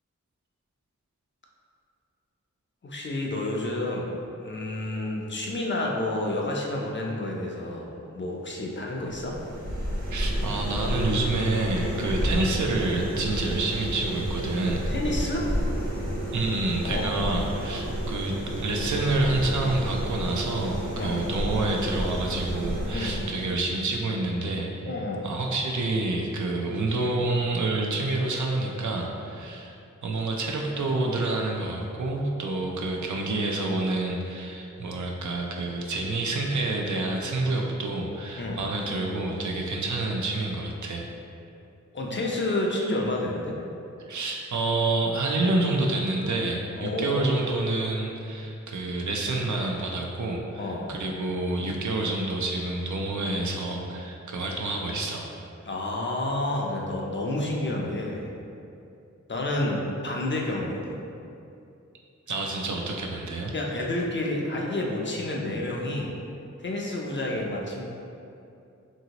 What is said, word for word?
혹시 너 요즘 음, 취미나 뭐 여가 시간 보내는 거에 대해서 뭐 혹시 다른 거 있어? 아, 나는 요즘에 그 테니스를 진짜 열심히 치고 있거든. 테니스? 음, 음, 내가 그 레슨을 한창 받고 나서 그 어, 동호회에 들어가가지고 응, 되게 열심히 치고 있는데, 어, 아, 확실히 그 운동을 취미로 삼으니까 어, 뭔가 체력도 늘어나는 것 같고, 또 그 경기에서 오는 뭐랄까 그 재미, 승패에 대한 승부욕도 응. 마음에 들고 되게 괜찮은 취미인 것 같아. 어, 테니스 친지 얼마나 됐는데? 어, 한 일 년 정도 됐는데, 육 개월 어, 정도는 그 레슨만 받았고, 어. 그리고 육 개월 정도 지금 동호회에서 그 활동하고 있어. 아, 나 너, 너무 신기한 게 나는 반대경이거든? 아, 진짜 어떻게 반대야? 그냥 애들끼리 아예 못 치는 네 명이 테니스 구장에 막 지금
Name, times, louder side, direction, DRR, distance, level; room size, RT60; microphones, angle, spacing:
voice 1, 2.8-4.1 4.4-9.4 12.0-12.2 14.9-15.5 16.8-17.1 21.0-21.2 22.9-23.2 24.9-25.3 38.4-38.6 41.9-43.6 46.8-47.2 50.6-50.9 55.6-58.3 59.3-60.9 63.5-66.1 66.6-67.8, left 1 dB, 40° left, -2 dB, 0.5 m, -30 dB
refridgerator noise, 9.1-23.7, equal, 60° right, 1.1 m, -30 dB
voice 2, 10.1-14.8 16.3-24.9 25.2-29.8 30.0-41.1 44.1-55.3 62.3-63.5, right 2 dB, 75° right, 0 dB, 0.4 m, -28 dB
2.9 x 2.7 x 2.8 m, 2.6 s
wide cardioid pair, 60°, 29 cm